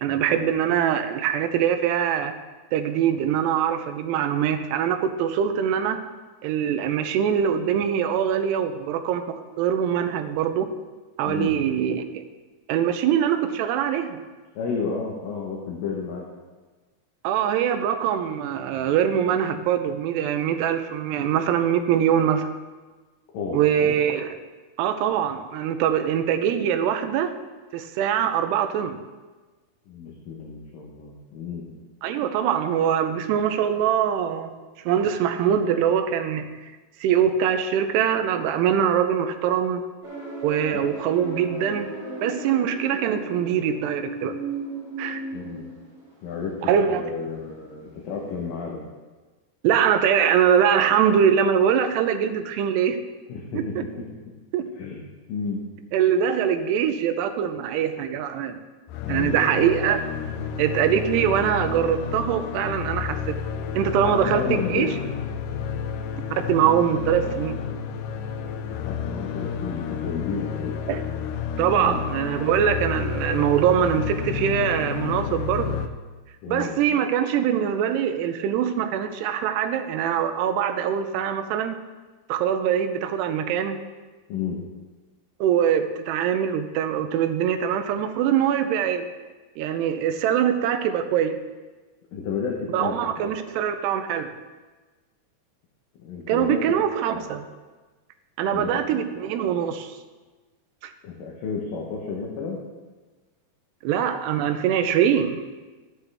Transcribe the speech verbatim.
انا بحب ان انا الحاجات اللي هي فيها تجديد، ان انا اعرف اجيب معلومات. يعني انا كنت وصلت ان انا الماشين اللي قدامي هي اه غاليه وبرقم غير ممنهج برضو، حوالي الماشين اللي انا كنت شغال عليها ايوه اه اه واخد بالي معاك. اه هي برقم آه، غير ممنهج برضو، مية ألف مثلا، مية مليون مثلا. و اوه. اه طبعا انت الانتاجيه الواحده في الساعه أربعة طن. بسم الله ما شاء الله. مم. ايوه طبعا، هو بسم الله ما شاء الله باشمهندس محمود اللي هو كان سي او بتاع الشركه، لا بامانه راجل محترم و- وخلوق جدا. بس المشكله كانت في مديري الدايركت بقى. مم. ما عرفتش عارف بقى؟ آه، تتأقلم معاه بقى. لا انا تع- انا لا الحمد لله، ما انا بقول لك خلى جلد تخين ليه. مم. اللي دخل الجيش يتأقلم مع أي حاجة بأمانة. يعني ده حقيقة اتقالت لي وأنا جربتها وفعلا أنا حسيتها. أنت طالما دخلت الجيش قعدت معاهم ثلاث سنين. قعدت معاه ثلاث سنين كويسين. طبعا أنا بقول لك أنا الموضوع ما أنا مسكت فيها مناصب برضه، بس مم. ما كانش بالنسبة لي الفلوس ما كانتش أحلى حاجة. يعني أنا أه بعد أول سنة مثلا أنت خلاص بقيت بتاخد على المكان مم. وبتتعامل وبت- وبتبقى الدنيا تمام، فالمفروض ان هو يبقى يعني السالري بتاعك يبقى كويس. انت بدأت فهما بكام ما اصلا؟ كانوش السالري بتاعهم حلو، انت كانوا بدأت بيتكلموا في خمسة، انا بدأت بدأت باتنين ونص. في ألفين وتسعتاشر مثلا؟ لا انا ألفين وعشرين.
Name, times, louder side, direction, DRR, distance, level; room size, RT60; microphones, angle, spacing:
voice 1, 0.0-2.4 2.7-6.0 6.4-10.7 11.2-12.2 12.7-14.2 17.2-22.5 23.5-24.4 24.8-27.4 27.7-29.0 32.0-34.5 34.9-36.7 37.0-39.8 40.4-41.9 42.2-44.3 45.0-45.2 46.6-47.0 49.6-53.0 53.5-53.8 54.5-54.6 55.9-58.6 59.1-60.1 60.6-63.3 63.7-65.0 66.4-67.6 70.9-71.0 71.6-75.8 76.5-81.7 82.3-83.8 85.4-89.1 89.6-91.4 92.7-94.3 96.3-97.4 98.4-99.9 100.8-100.9 103.8-105.4, right 9 dB, 85° right, 8 dB, 2.9 m, -23 dB
voice 2, 14.6-16.2 23.3-24.0 29.9-31.7 45.3-45.6 46.2-48.8 53.3-53.7 54.8-55.0 55.3-55.6 59.0-59.4 64.0-64.9 68.8-70.8 71.7-72.0 76.4-76.8 84.3-84.6 92.1-93.2 96.0-96.6 98.5-98.8 101.0-102.6, left 5 dB, 65° left, -1 dB, 2.7 m, -31 dB
sound 1, 40.0-47.9 48.1-48.4, right 1 dB, 30° right, 2.2 m, -36 dB
sound 2, 58.9-75.9, left 7 dB, 85° left, 1.9 m, -31 dB
13.5 x 9.8 x 3.4 m, 1.3 s
omnidirectional pair, 4.7 m